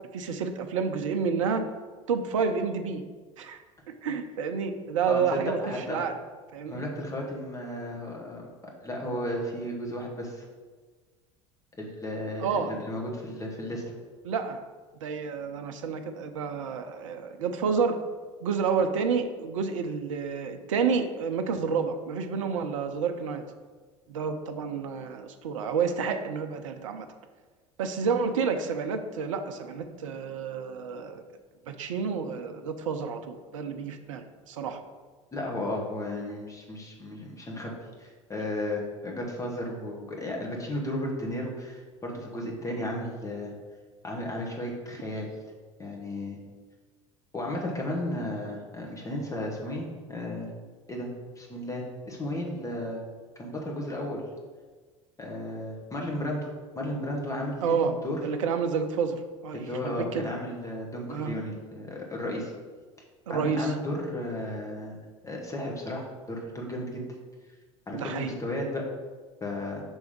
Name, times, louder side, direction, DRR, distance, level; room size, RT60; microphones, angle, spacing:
voice 1, 0.1-1.7 2.1-3.0 3.4-3.6 3.9-6.1 6.5-6.8 12.4-12.7 14.2-14.6 15.0-18.0 18.4-23.4 24.1-27.1 27.8-31.2 31.7-34.8 57.6-57.9 58.2-60.3 61.1-61.3 63.3-63.7 67.9-68.3, right 5 dB, 70° right, 7 dB, 0.6 m, -29 dB
voice 2, 5.1-6.0 6.7-8.5 8.8-10.4 11.8-13.8 35.3-37.7 38.0-43.5 44.0-45.3 45.8-46.4 47.3-50.5 50.9-51.1 51.4-53.0 53.4-54.2 55.2-56.5 56.7-57.7 58.0-58.2 59.5-62.5 63.3-65.0 65.2-67.0 67.9-68.8 69.4-69.8, left 1 dB, 20° left, -1 dB, 1.6 m, -34 dB
6.2 x 3.4 x 5.1 m, 1.4 s
figure-of-eight pair, 70°, 17 cm